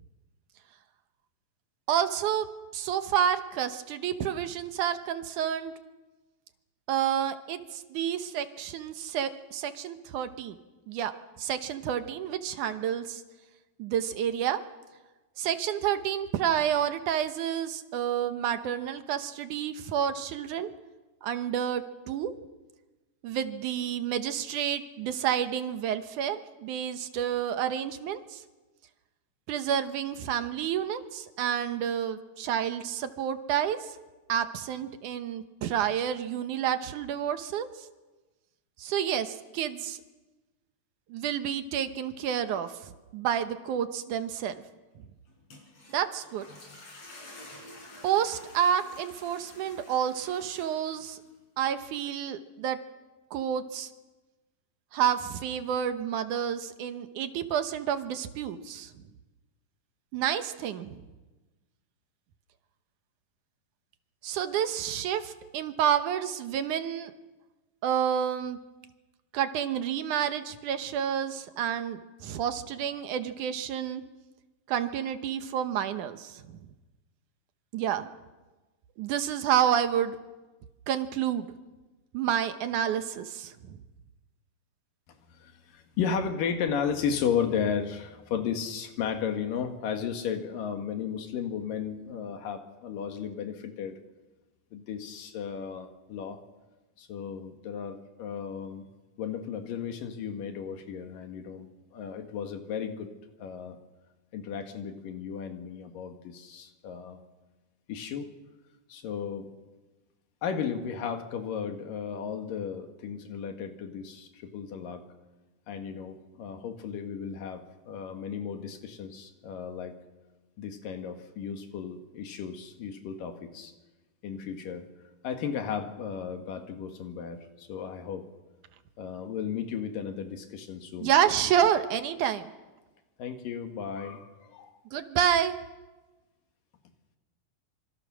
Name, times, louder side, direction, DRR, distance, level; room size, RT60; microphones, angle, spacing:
voice 1, 1.9-2.5 2.7-5.7 6.9-10.6 10.9-13.2 13.8-14.6 15.4-20.7 21.2-22.3 23.2-28.4 29.5-34.0 34.3-37.9 38.8-40.0 41.1-44.6 45.9-46.5 48.0-51.2 51.6-52.8 53.3-53.9 54.9-58.9 60.1-61.0 64.2-67.1 67.8-68.6 69.3-74.0 74.7-76.6 77.7-78.1 79.0-80.2 80.9-81.5 82.1-83.8 131.0-132.5 134.9-135.6, right 9 dB, 70° right, 9 dB, 2.4 m, -29 dB
sound 1, 45.3-51.3, left 1 dB, 50° left, 6.3 m, -50 dB
voice 2, 85.4-94.0 94.7-96.4 97.0-98.9 99.2-103.1 103.4-103.8 104.3-107.2 107.9-108.3 108.9-109.5 110.4-115.0 115.7-119.9 120.6-123.7 124.2-124.9 125.2-128.3 129.0-131.1 133.2-134.7, left 7 dB, 80° left, 6 dB, 3.4 m, -34 dB
26.0 x 25.0 x 6.3 m, 1.2 s
omnidirectional pair, 3.8 m